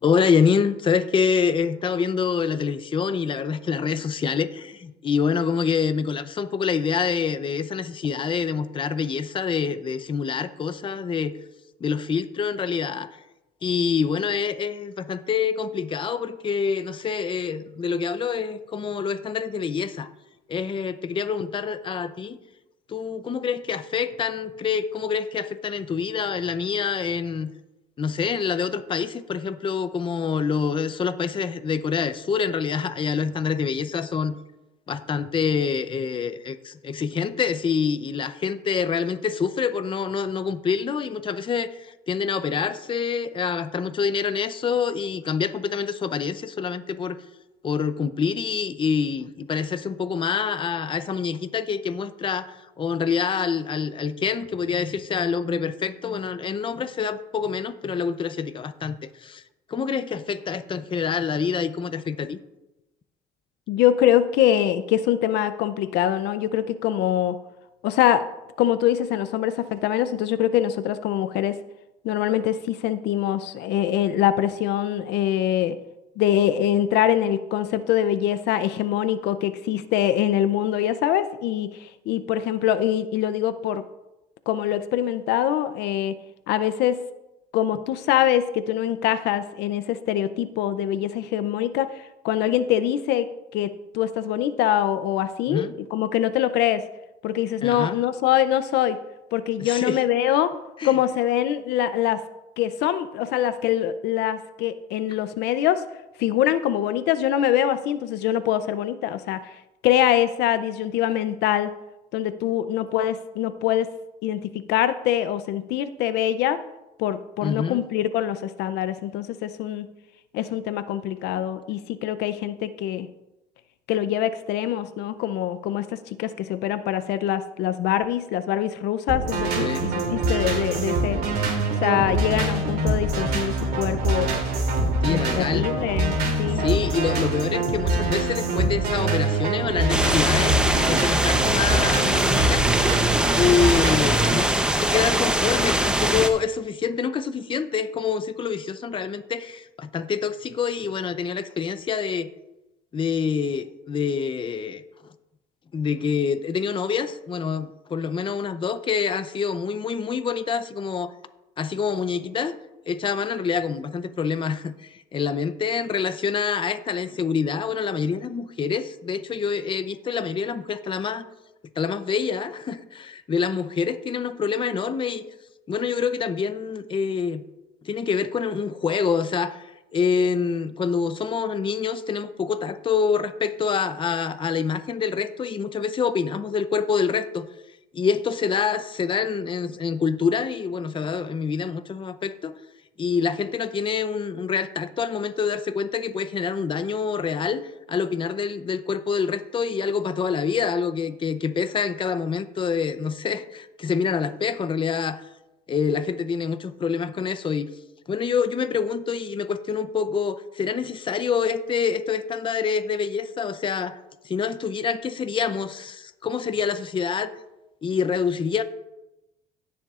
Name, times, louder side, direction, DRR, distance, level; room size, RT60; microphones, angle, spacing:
voice 1, 0.0-11.3 11.8-13.1 13.6-20.1 20.5-22.4 22.9-27.5 28.0-34.4 34.9-47.2 47.6-59.4 59.7-62.4 95.5-95.7 97.6-98.0 99.6-100.0 100.8-100.9 117.4-117.8 129.6-129.8 135.0-135.7 136.6-140.6 140.9-142.7 143.4-152.3 152.9-154.8 155.7-161.1 161.6-162.5 162.9-171.3 171.8-175.2 175.7-177.4 177.8-187.5 187.9-192.6 193.0-205.2 205.7-207.7 208.1-214.0 214.2-217.3 217.8-218.6, left 6 dB, 30° left, 12 dB, 0.6 m, -26 dB
voice 2, 63.7-67.4 67.8-68.2 68.6-71.6 72.0-75.8 76.2-83.8 84.5-86.1 86.5-87.0 87.5-93.3 93.5-96.8 97.2-99.0 99.3-100.5 100.8-102.2 102.6-105.8 106.2-109.5 109.8-111.7 112.1-113.9 114.2-116.6 117.0-119.9 120.3-123.1 123.9-129.7 130.1-131.2 131.8-134.3 135.0-136.6, left 11 dB, 85° left, 12 dB, 0.5 m, -24 dB
sound 1, 129.1-144.3, right 2 dB, 65° right, 2.8 m, -24 dB
sound 2, 139.9-146.3, right 1 dB, 5° right, 0.7 m, -22 dB
17.0 x 7.0 x 2.4 m, 0.96 s
cardioid pair, 110°, 17 cm